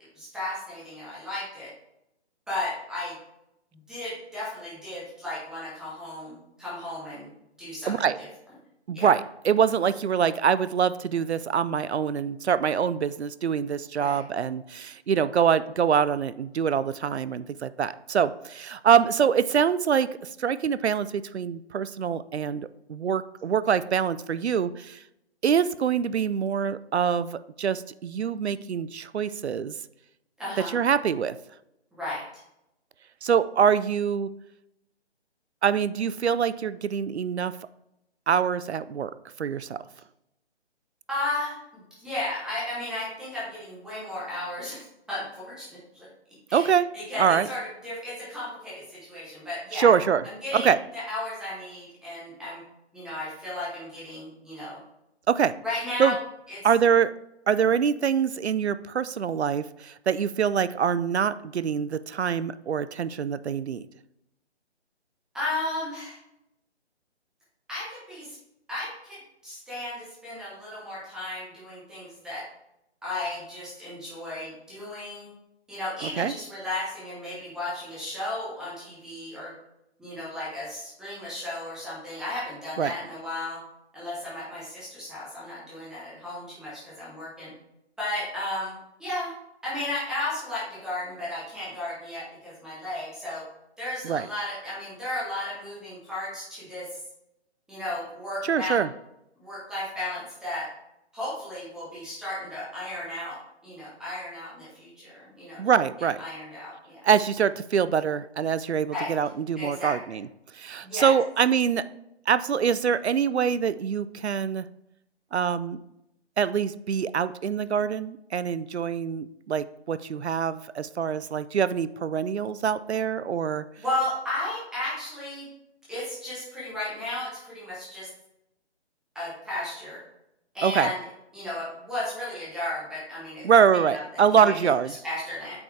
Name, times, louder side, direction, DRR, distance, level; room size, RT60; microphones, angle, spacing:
voice 1, 0.1-1.7 2.5-3.1 3.7-7.3 7.6-7.9 8.2-8.3 8.9-9.1 14.0-14.2 30.4-30.8 31.9-32.2 41.1-46.1 46.5-49.9 50.2-52.6 52.9-54.8 55.6-56.2 56.5-56.6 65.3-66.2 67.7-68.4 68.7-72.4 73.0-75.3 75.7-79.5 80.0-83.6 83.9-87.5 88.0-88.7 89.0-89.3 89.6-93.4 93.8-97.0 97.7-98.8 99.4-100.7 101.1-105.7 106.2-107.0 108.9-109.1 109.5-110.0 110.8-111.1 123.8-125.5 125.9-128.1 129.1-130.0 130.5-131.0 131.3-133.5 133.9-134.7 135.0-135.6, left 1 dB, ahead, -9 dB, 0.9 m, -34 dB
voice 2, 7.9-8.2 8.9-20.1 20.4-25.0 25.4-29.7 30.7-31.4 33.2-34.3 35.6-37.5 38.3-39.1 39.4-39.8 46.5-46.9 47.2-47.5 49.7-50.2 50.5-50.8 55.3-55.5 56.0-56.1 56.6-57.1 57.5-63.8 76.0-76.3 82.8-82.9 94.0-94.3 98.5-98.9 105.6-106.2 107.0-110.3 110.6-111.8 112.3-114.7 115.3-115.8 116.4-123.6 130.6-130.9 133.4-134.9, right 7 dB, 70° right, 15 dB, 0.5 m, -24 dB
8.3 x 4.4 x 3.3 m, 0.85 s
figure-of-eight pair, 150°, 34 cm